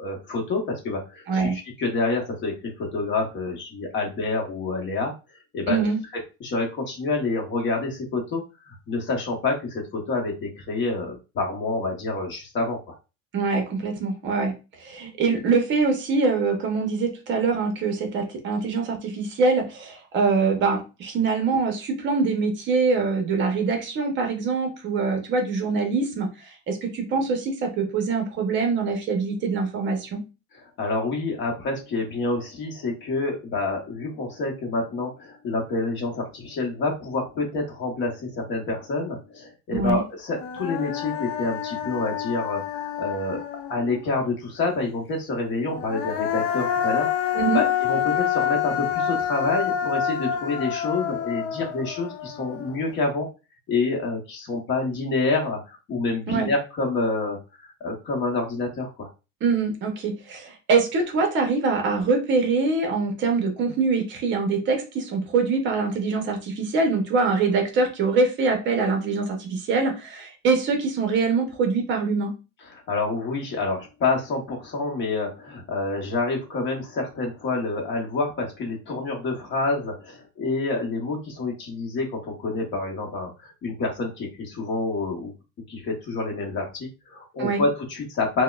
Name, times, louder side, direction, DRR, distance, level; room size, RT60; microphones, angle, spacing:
voice 1, 0.0-5.1 5.5-5.8 6.4-12.9 30.8-43.4 43.7-53.3 53.7-59.1 72.7-85.3 85.7-88.4, left 3 dB, 30° left, 0 dB, 0.9 m, -28 dB
voice 2, 5.7-6.0 13.3-14.5 14.8-26.3 26.7-30.2 39.7-40.0 47.3-47.6 56.3-56.5 59.4-72.3 87.4-87.6, right 4 dB, 35° right, 3 dB, 0.8 m, -24 dB
Human voice, 39.9-40.0 40.3-44.0 45.7-52.9, left 9 dB, 65° left, 0.5 m, -27 dB
4.3 x 2.1 x 2.3 m, 0.30 s
cardioid pair, 175°, 35 cm